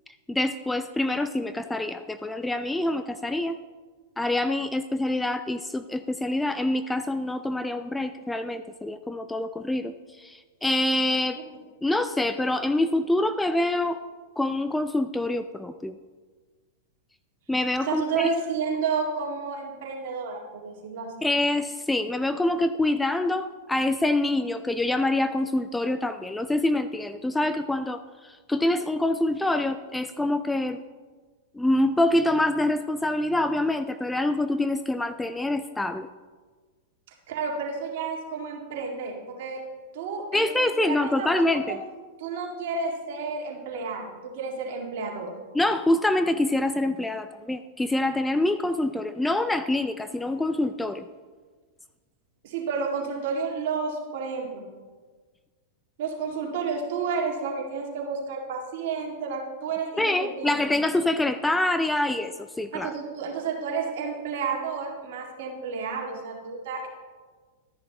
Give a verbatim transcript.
Después, primero sí me casaría, después tendría a mi hijo, me casaría, haría mi especialidad y subespecialidad. En mi caso no tomaría un break, realmente sería como todo corrido. Eh, no sé, pero en mi futuro me veo con un consultorio propio. Me veo o sea, como que... siendo como emprendedora, por decirlo así. Eh, sí, me veo como que cuidando a ese niño que yo llamaría consultorio también. No sé si me entiendes. Tú sabes que cuando tú tienes un consultorio es como que un poquito más de responsabilidad, obviamente, pero es algo que tú tienes que mantener estable. Claro, pero eso ya es como emprender, porque tú... Sí, sí, sí, no, totalmente. Tú no quieres ser empleado, tú quieres ser empleador. No, justamente quisiera ser empleada también. Quisiera tener mi consultorio, no una clínica, sino un consultorio. Sí, pero los consultorios, los, por ejemplo, los consultorios, tú eres la que tienes que buscar pacientes, la, tú eres... Sí, la que tenga su secretaria y eso, sí, claro. Entonces tú, entonces tú eres empleador más que empleado, o sea, tú estás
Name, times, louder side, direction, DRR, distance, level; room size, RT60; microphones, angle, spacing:
voice 1, 0.3-3.6 4.2-11.4 11.8-14.0 14.4-15.9 17.5-18.3 21.2-30.8 31.5-36.1 40.3-41.8 45.5-51.0 60.0-62.9, left 1 dB, 5° left, 10 dB, 0.4 m, -26 dB
voice 2, 17.8-21.1 37.3-39.6 39.9-41.8 42.2-45.3 52.4-54.6 56.0-60.7 62.7-66.9, right 5 dB, 55° right, 0 dB, 2.1 m, -31 dB
12.5 x 10.5 x 3.0 m, 1.4 s
figure-of-eight pair, 100°, 0 cm